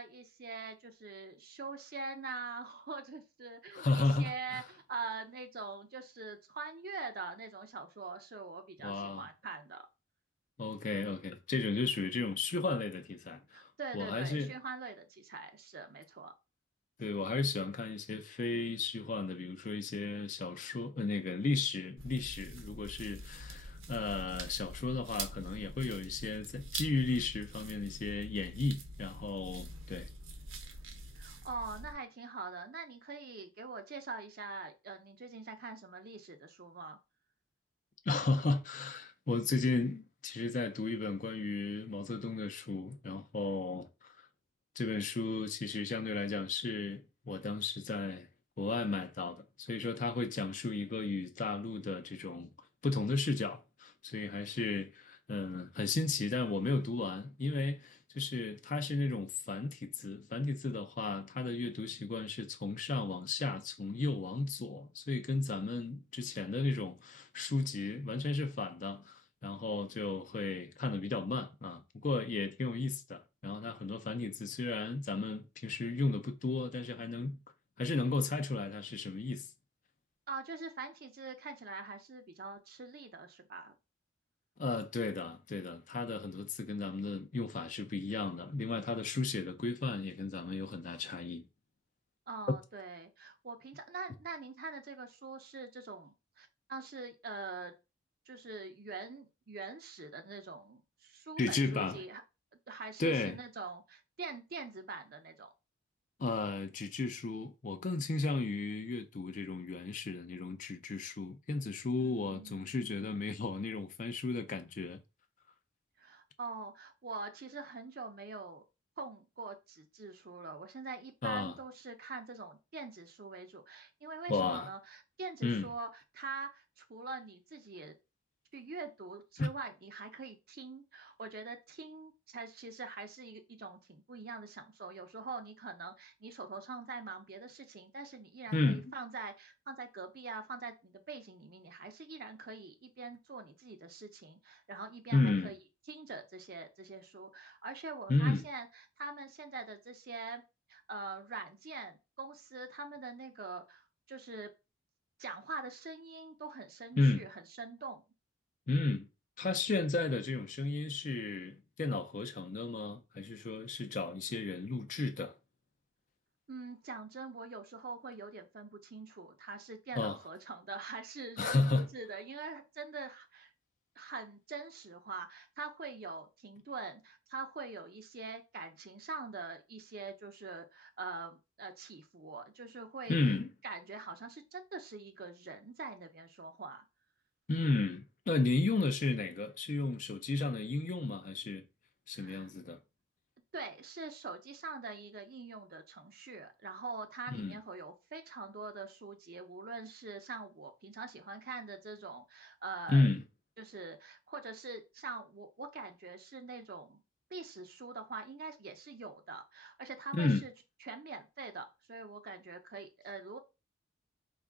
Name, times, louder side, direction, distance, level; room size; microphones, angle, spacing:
voice 1, 0.0-9.8 13.5-16.3 31.1-37.0 80.3-83.7 92.3-97.7 98.3-102.2 102.7-105.5 112.0-112.7 116.0-118.6 119.0-127.9 128.5-145.6 145.9-150.4 150.7-154.5 155.2-158.0 166.5-173.5 174.0-183.2 183.6-186.9 192.1-192.5 193.5-203.1 203.6-207.0 207.3-210.5 210.8-213.4, right 4 dB, 50° right, 0.6 m, -44 dB
voice 2, 3.7-4.6 8.8-9.2 10.6-13.7 13.9-14.5 17.0-30.1 38.1-44.2 44.8-48.3 48.6-52.5 52.8-77.4 77.8-79.5 84.6-91.5 101.4-102.0 103.0-103.4 106.2-115.0 121.2-121.5 124.3-124.7 125.4-125.7 129.4-129.5 138.5-138.9 145.1-145.5 148.1-148.4 157.0-157.3 158.7-159.1 159.4-165.3 170.0-170.2 171.4-171.9 183.1-183.5 187.5-191.6 192.1-192.8 197.3-197.6 202.9-203.2 210.1-210.4, left 3 dB, 40° left, 0.4 m, -34 dB
sound 1, 22.0-31.9, right 2 dB, 90° right, 0.8 m, -45 dB
4.6 x 2.4 x 3.5 m
head